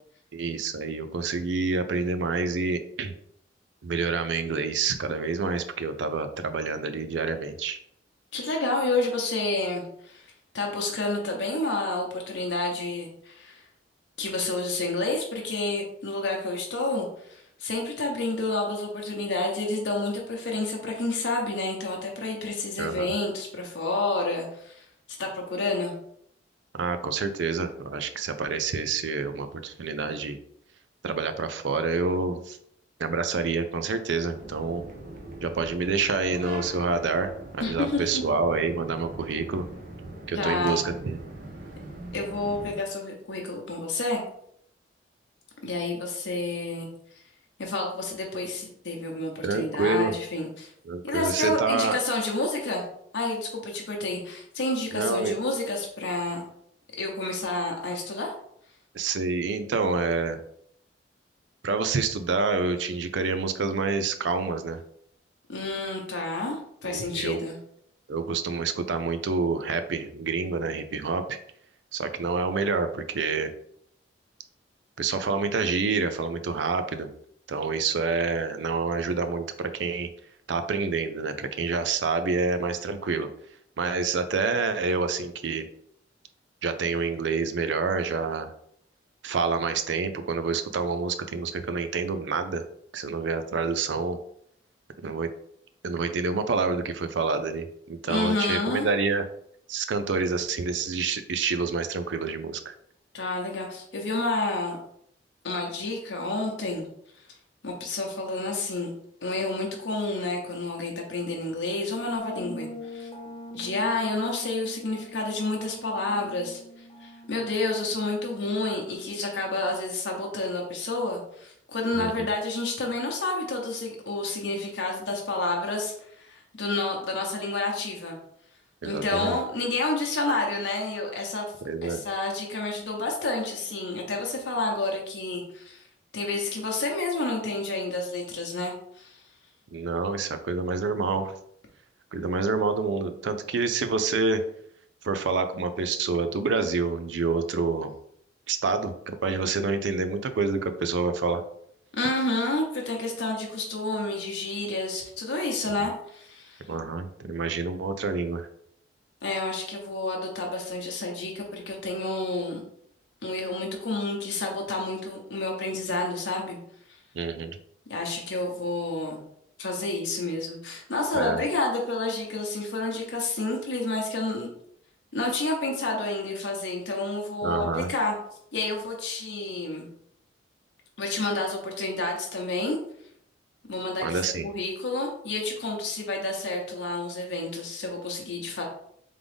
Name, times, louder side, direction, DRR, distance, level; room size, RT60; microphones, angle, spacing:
voice 1, 0.3-3.1 3.8-7.8 22.8-23.1 26.7-30.4 31.0-32.6 33.0-34.8 35.4-39.7 40.3-41.2 49.4-50.1 50.9-52.0 54.9-55.4 58.9-60.4 61.6-64.8 66.8-67.4 68.1-71.4 71.9-73.5 75.0-77.1 77.5-80.1 80.5-83.3 83.8-85.6 86.6-88.5 89.2-92.6 92.9-94.2 95.0-95.3 95.8-99.2 99.7-102.7 121.9-122.3 128.8-129.4 131.6-132.0 139.7-141.3 142.1-144.4 145.0-147.9 148.5-151.4 155.7-155.9 156.7-158.5 167.1-167.6 171.1-171.4 177.4-177.9 184.0-184.5, right 4 dB, 85° right, 10 dB, 0.5 m, -27 dB
voice 2, 8.3-13.6 14.2-24.8 25.2-25.9 37.6-38.2 40.3-40.8 42.1-44.2 45.6-46.9 47.6-50.7 51.0-52.8 53.1-56.4 57.0-58.3 65.5-67.5 98.1-98.9 103.1-104.8 105.4-106.9 107.6-108.9 109.2-113.1 113.5-116.6 117.0-128.2 128.8-131.5 131.8-135.8 136.1-139.2 151.9-156.7 159.2-162.6 163.2-166.6 167.9-169.2 169.6-174.5 175.1-178.2 178.5-179.9 181.0-182.8 183.7-188.6, left 2 dB, 90° left, 0 dB, 0.8 m, -29 dB
sound 1, 34.3-42.7, right 2 dB, 50° right, 0.8 m, -41 dB
an unformantanate discovery, 112.2-119.8, left 1 dB, 30° left, 0.6 m, -43 dB
3.7 x 3.6 x 3.4 m, 0.69 s
head